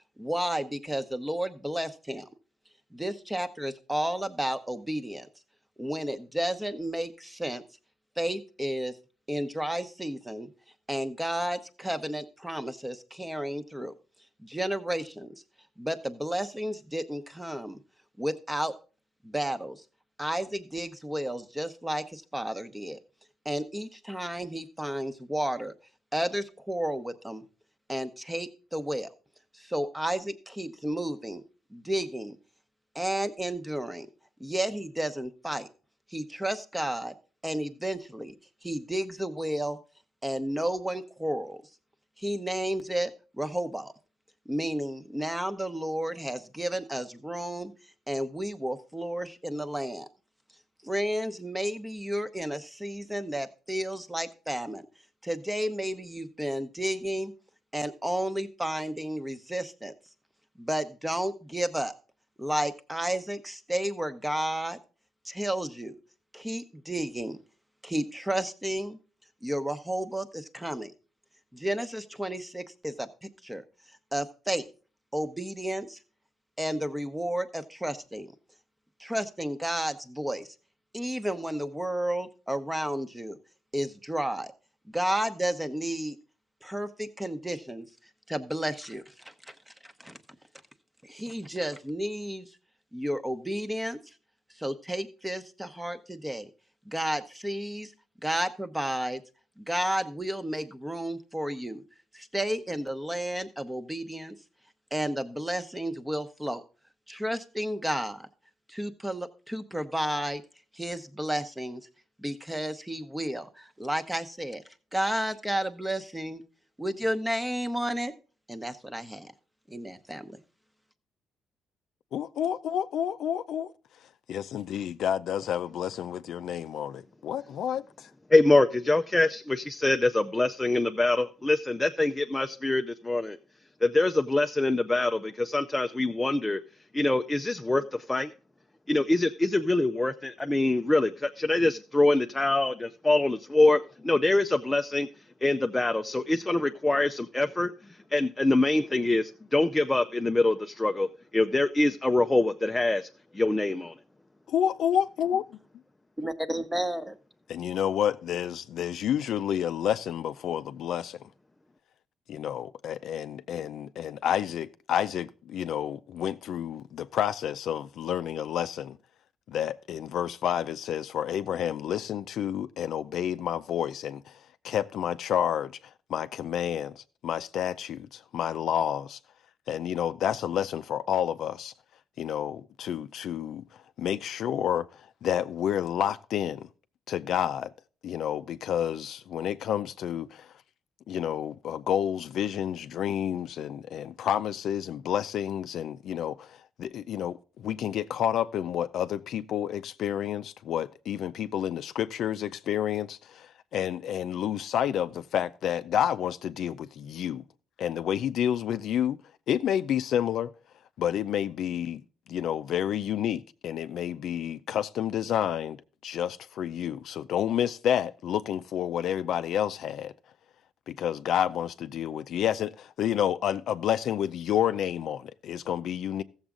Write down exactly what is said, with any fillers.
Why? Because the Lord blessed him. This chapter is all about obedience. When it doesn't make sense, faith is in dry season and God's covenant promises carrying through generations. But the blessings didn't come without battles. Isaac digs wells just like his father did. And each time he finds water, others quarrel with him and take the well. So Isaac keeps moving, digging, and enduring. Yet he doesn't fight. He trusts God, and eventually he digs a well, and no one quarrels. He names it Rehoboth, meaning now the Lord has given us room, and we will flourish in the land. Friends, maybe you're in a season that feels like famine. Today, maybe you've been digging and only finding resistance. But don't give up. Like Isaac, stay where God tells you. Keep digging. Keep trusting. Your Rehoboth is coming. Genesis twenty-six is a picture of faith, obedience, and the reward of trusting. Trusting God's voice, even when the world around you is dry. God doesn't need perfect conditions to bless you. He just needs your obedience. So take this to heart today. God sees, God provides, God will make room for you. Stay in the land of obedience and the blessings will flow. Trusting God to, to provide his blessings because he will. Like I said, God's got a blessing with your name on it. And that's what I have. Amen, family. Ooh, ooh, ooh, ooh, ooh, ooh. Yes, indeed. God does have a blessing with your name on it. What? What? Hey, Mark, did y'all catch what she said? There's a blessing in the battle. Listen, that thing hit my spirit this morning, that there's a blessing in the battle, because sometimes we wonder, you know, is this worth the fight? You know, is it is it really worth it? I mean, really, should I just throw in the towel, just fall on the sword? No, there is a blessing in the battle. So it's going to require some effort. And, and the main thing is, don't give up in the middle of the struggle. You know, there is a Rehoboth that has your name on it. Ooh, ooh, ooh. Amen, amen. And you know what? There's there's usually a lesson before the blessing. You know, and and and Isaac Isaac, you know, went through the process of learning a lesson that in verse five it says, "For Abraham listened to and obeyed my voice and kept my charge, my commands, my statutes, my laws." And you know, that's a lesson for all of us, you know, to to make sure that we're locked in to God, you know, because when it comes to you know, uh, goals, visions, dreams, and and promises and blessings, and you know, the, you know, we can get caught up in what other people experienced, what even people in the scriptures experienced, and and lose sight of the fact that God wants to deal with you, and the way He deals with you, it may be similar, but it may be, you know, very unique, and it may be custom designed just for you. So don't miss that, looking for what everybody else had, because God wants to deal with you. Yes, and you know, a, a blessing with your name on it. It's going to be unique.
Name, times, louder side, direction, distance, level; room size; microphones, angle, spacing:
voice 1, 0.2-2.3 2.9-5.3 5.8-7.6 8.2-8.9 9.3-10.5 10.9-13.9 14.4-15.3 15.8-17.8 18.2-18.7 19.2-19.8 20.2-23.0 23.4-25.7 26.1-27.4 27.9-29.1 29.5-31.4 31.7-32.4 32.9-34.1 34.4-35.7 36.1-37.1 37.4-38.3 38.6-39.8 40.2-41.6 42.2-43.1 43.4-43.9 44.5-47.7 48.1-50.1 50.8-54.8 55.2-57.3 57.7-59.9 60.6-61.9 62.4-64.8 65.2-66.0 66.3-67.4 67.8-69.0 69.4-70.9 71.5-73.6 74.1-74.7 75.1-76.0 76.6-78.3 79.0-80.5 80.9-83.4 83.7-84.5 84.9-86.2 86.6-87.9 88.3-89.5 89.8-90.2 91.0-92.5 92.9-94.0 94.6-96.5 96.9-97.9 98.2-99.2 99.6-101.8 102.1-104.4 104.9-106.6 107.1-108.3 108.7-110.4 110.7-111.8 112.2-114.6 114.9-116.4 116.8-118.1 118.5-119.3 119.7-120.4 156.2-157.2, right 1 dB, 10° right, 0.9 m, -32 dB
voice 2, 122.1-123.7 124.3-128.1 154.5-155.4 157.5-161.2 162.3-169.0 169.5-174.2 174.6-175.7 176.1-179.2 179.7-181.7 182.2-183.6 184.0-184.9 185.2-186.7 187.1-187.7 188.0-190.4 191.1-196.5 196.8-203.5 203.7-207.4 207.8-209.2 209.5-210.5 211.0-212.0 212.3-215.8 216.0-220.1 220.9-226.2, left 10 dB, 75° left, 0.4 m, -29 dB
voice 3, 128.3-133.4 133.8-136.6 136.9-138.3 138.9-145.1 145.4-147.7 148.1-151.1 151.3-153.1 153.3-153.9, left 2 dB, 15° left, 0.5 m, -24 dB
14.5 x 7.2 x 3.7 m
cardioid pair, 90°, 0 cm